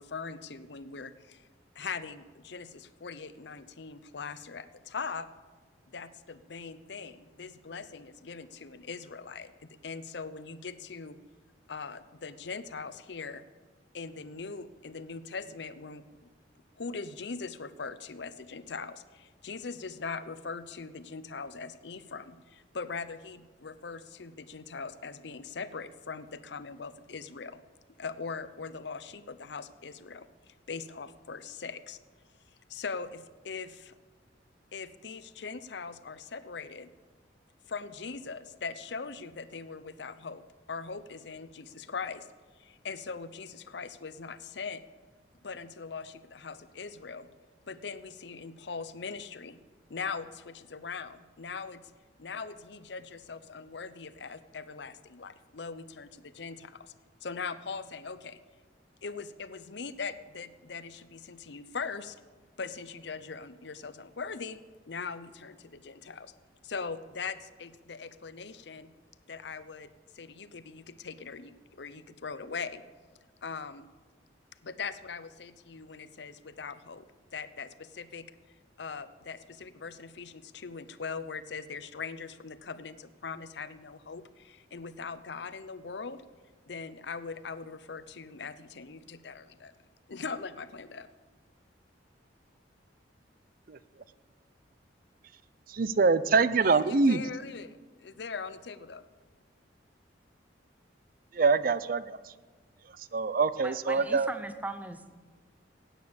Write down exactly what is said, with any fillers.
referring to when we're having Genesis forty-eight nineteen plastered at the top. That's the main thing. This blessing is given to an Israelite. And so when you get to uh, the Gentiles here in the New in the New Testament, when, who does Jesus refer to as the Gentiles? Jesus does not refer to the Gentiles as Ephraim, but rather he refers to the Gentiles as being separate from the commonwealth of Israel, uh, or, or the lost sheep of the house of Israel, based off verse six. So if, if, if these Gentiles are separated from Jesus, that shows you that they were without hope. Our hope is in Jesus Christ. And so if Jesus Christ was not sent, but unto the lost sheep of the house of Israel, but then we see in Paul's ministry, now it switches around. Now it's, now it's ye judge yourselves unworthy of everlasting life. Lo, we turn to the Gentiles. So now Paul's saying, okay, it was, it was me that, that, that it should be sent to you first, but since you judge your own, yourselves unworthy, now we turn to the Gentiles. So that's ex the explanation that I would say to you, K B. You could take it or you, or you could throw it away. Um, but that's what I would say to you when it says without hope. That, that, specific, uh, that specific verse in Ephesians two and twelve where it says they're strangers from the covenants of promise, having no hope, and without God in the world, then I would, I would refer to Matthew ten. You can take that or leave that. Not let my plan with that. She said, take it or leave it. it. It's there on the table, though. Yeah, I got you. I got you. Yeah, so, okay. When, so when I got, Ephraim is promised,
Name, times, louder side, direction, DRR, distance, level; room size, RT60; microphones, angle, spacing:
voice 1, 0.0-1.4 1.8-5.3 5.9-11.2 11.7-13.4 13.9-16.0 16.8-27.6 28.0-32.0 32.7-34.0 34.7-36.9 37.7-40.4 40.7-42.3 42.6-44.8 45.4-47.3 47.7-49.6 49.9-51.8 52.2-56.9 57.2-58.4 59.0-62.2 62.6-64.6 64.9-66.3 66.6-68.9 69.3-69.9 70.1-72.8 73.4-73.9 74.6-77.1 77.3-78.3 78.8-86.2 86.7-89.7 90.1-91.1 96.6-99.0, left 5 dB, 65° left, 14 dB, 0.7 m, -41 dB
voice 2, 95.7-97.2 101.3-102.2 103.1-104.3, right 4 dB, 45° right, 16 dB, 0.5 m, -24 dB
voice 3, 103.6-105.2, right 2 dB, 10° right, 9 dB, 0.7 m, -39 dB
16.0 x 9.1 x 7.0 m, 1.4 s
head